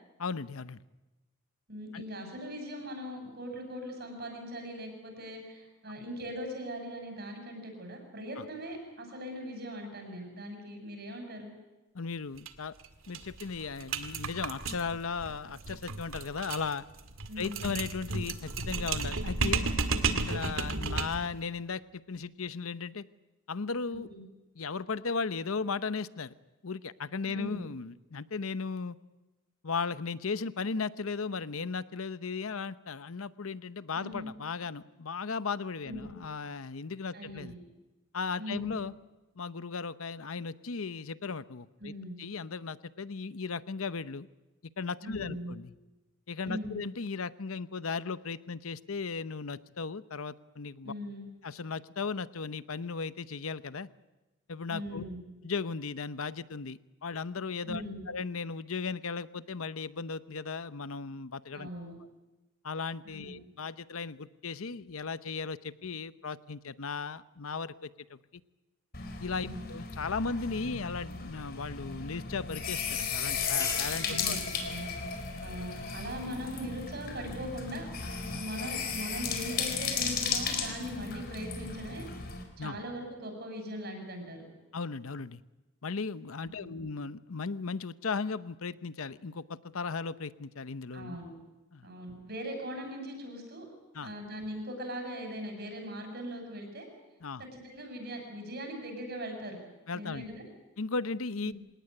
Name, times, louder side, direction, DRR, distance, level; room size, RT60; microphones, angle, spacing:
voice 1, 0.2-0.8 1.9-2.0 8.4-8.5 11.9-12.7 13.1-16.8 17.4-23.0 23.5-24.1 24.6-26.3 26.6-29.0 29.6-37.5 38.1-38.9 39.4-44.3 44.8-45.7 46.3-50.9 51.4-53.9 54.5-55.1 55.4-61.7 62.6-68.2 69.2-74.4 78.3-78.4 82.6-82.8 84.7-85.4 85.8-91.2 91.7-91.9 93.9-94.1 97.2-97.4 99.9-100.2 100.8-101.5, left 4 dB, 85° left, 15 dB, 0.8 m, -36 dB
voice 2, 1.7-11.5 17.3-17.8 20.7-20.9 23.9-24.2 27.3-27.6 33.9-34.3 35.8-36.1 37.1-37.6 38.4-38.8 41.8-42.2 45.0-45.5 46.4-46.8 50.8-51.3 54.7-55.2 57.7-58.1 61.5-61.9 63.0-63.4 69.3-69.6 74.0-74.9 75.4-77.9 78.4-82.0 82.6-84.4 86.6-86.8 90.9-91.3 91.8-93.7 94.0-96.9 97.5-99.6 99.9-100.4 101.4-101.5, equal, 50° right, 4 dB, 7.1 m, -40 dB
sound 1, 12.4-12.5 12.8-12.9 13.1-21.3, right 4 dB, 80° right, 2.0 m, -33 dB
sound 2, 68.9-82.4, left 5 dB, 45° left, 4.4 m, -35 dB
sound 3, 73.6-78.3 78.6-78.7, left 3 dB, 15° left, 2.2 m, -49 dB
26.0 x 18.5 x 9.8 m, 1.1 s
head